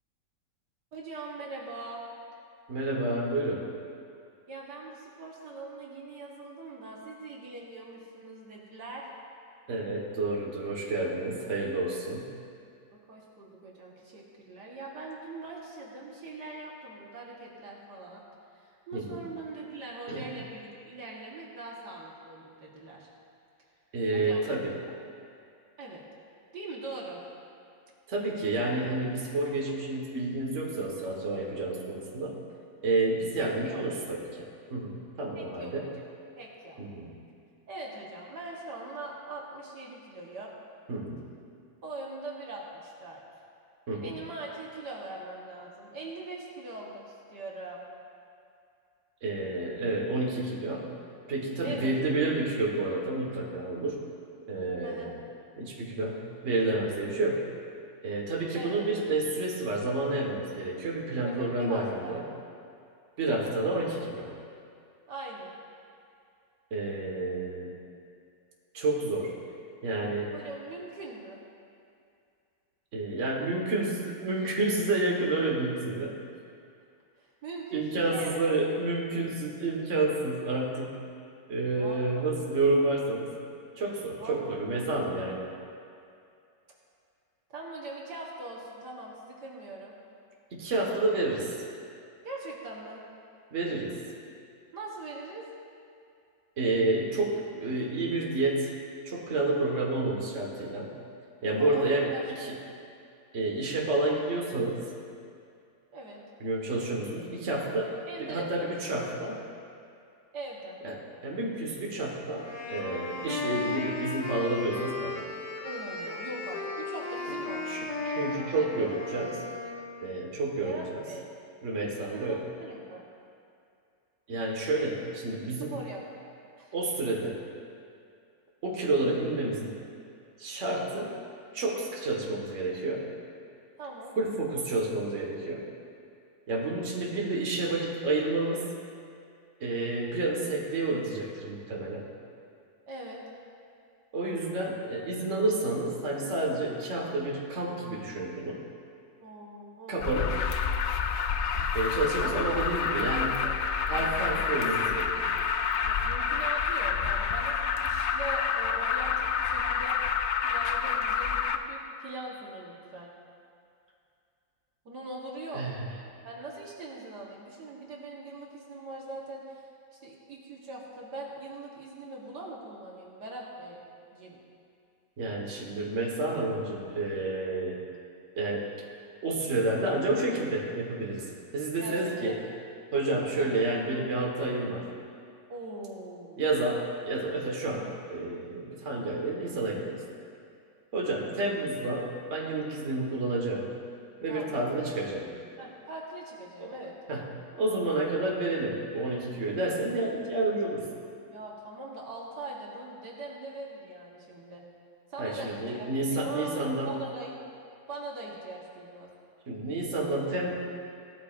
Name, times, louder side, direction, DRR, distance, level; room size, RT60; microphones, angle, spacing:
voice 1, 0.9-2.0 4.5-9.1 11.1-11.4 13.1-18.2 18.5-23.1 24.1-24.5 24.8-25.0 25.8-26.1 26.5-27.2 33.4-33.8 35.4-36.0 36.4-36.8 37.7-40.5 41.8-43.4 44.0-47.0 47.3-47.8 51.6-51.9 54.8-55.1 58.5-58.8 61.2-62.2 65.1-65.5 70.3-71.4 77.2-78.6 81.8-82.2 84.2-84.8 87.5-90.0 92.2-93.0 94.7-95.5 101.6-102.6 105.9-106.2 108.1-109.1 110.3-110.8 115.6-117.9 118.5-119.0 120.6-121.3 121.8-123.1 125.6-126.3 126.6-126.7 133.8-134.1 142.9-143.2 149.2-150.0 152.2-152.6 153.0-153.6 153.9-154.5 155.8-160.0 160.4-163.1 164.9-165.7 166.2-173.8 174.1-174.4 181.8-182.4 183.4-183.5 185.5-186.4 194.3-194.7 195.6-197.0 201.3-204.6 205.1-205.9 206.1-206.6 206.9-207.4 207.9-209.1, right 2 dB, 70° right, -3 dB, 2.0 m, -41 dB
voice 2, 2.7-3.6 9.7-12.4 18.9-19.2 20.1-20.2 23.9-24.7 28.1-32.4 32.8-35.9 36.8-37.1 40.9-41.2 43.9-44.2 49.2-50.9 51.3-54.0 54.5-55.1 55.6-57.5 58.0-62.2 63.2-64.3 66.7-67.7 68.7-69.3 69.8-70.3 72.9-76.2 77.7-81.0 81.5-83.3 83.8-85.5 90.5-91.5 93.5-94.0 96.6-98.8 99.0-100.9 101.4-102.1 102.4-102.6 103.3-104.8 106.4-109.4 110.8-115.2 117.7-119.4 120.0-121.1 121.6-122.4 124.3-125.7 126.7-127.4 128.6-129.8 130.4-131.1 131.5-133.1 134.2-135.7 136.5-138.7 139.6-142.1 144.1-148.6 149.9-150.4 151.7-153.5 153.9-155.3 165.5-165.8 175.2-177.8 178.4-178.7 179.2-182.3 182.9-184.9 186.4-190.0 190.9-193.7 194.2-195.3 196.6-196.7 197.1-200.9 205.2-207.0 209.5-210.5, right 2 dB, 45° right, -2 dB, 1.8 m, -30 dB
sound 1, 112.3-119.8, left 3 dB, 70° left, 2.2 m, -35 dB
Alarm, 150.0-161.6, left 7 dB, 85° left, 0.6 m, -28 dB
17.5 x 13.0 x 2.5 m, 2.4 s
omnidirectional pair, 1.9 m